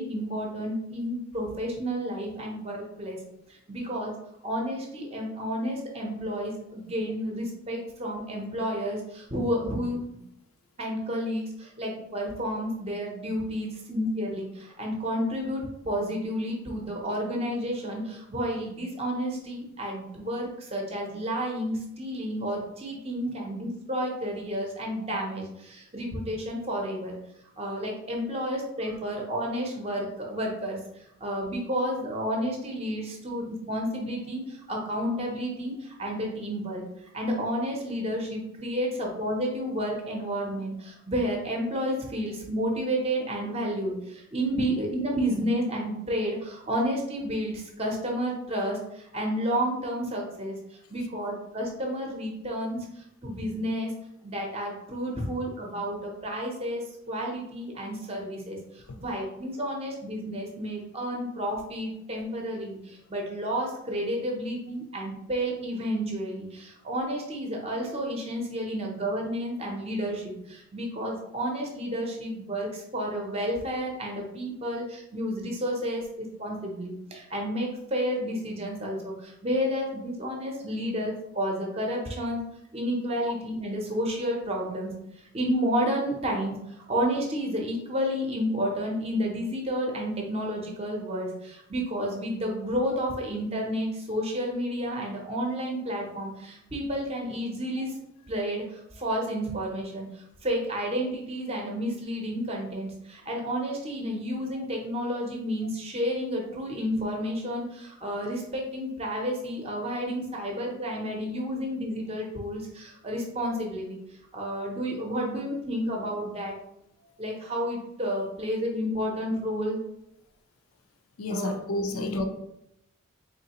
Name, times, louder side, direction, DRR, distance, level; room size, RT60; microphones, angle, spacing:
voice 1, 0.0-3.2 3.5-4.2 4.4-10.2 10.8-27.2 27.6-30.8 31.2-36.8 37.1-50.6 50.9-53.9 54.2-82.4 82.7-84.9 85.3-97.9 98.3-114.0 114.3-116.6 117.2-119.8 121.3-121.5 121.9-122.0, equal, 25° right, 0 dB, 0.6 m, -31 dB
voice 2, 121.2-122.2, left 2 dB, 75° left, 5 dB, 0.5 m, -30 dB
3.8 x 3.1 x 2.9 m, 0.81 s
head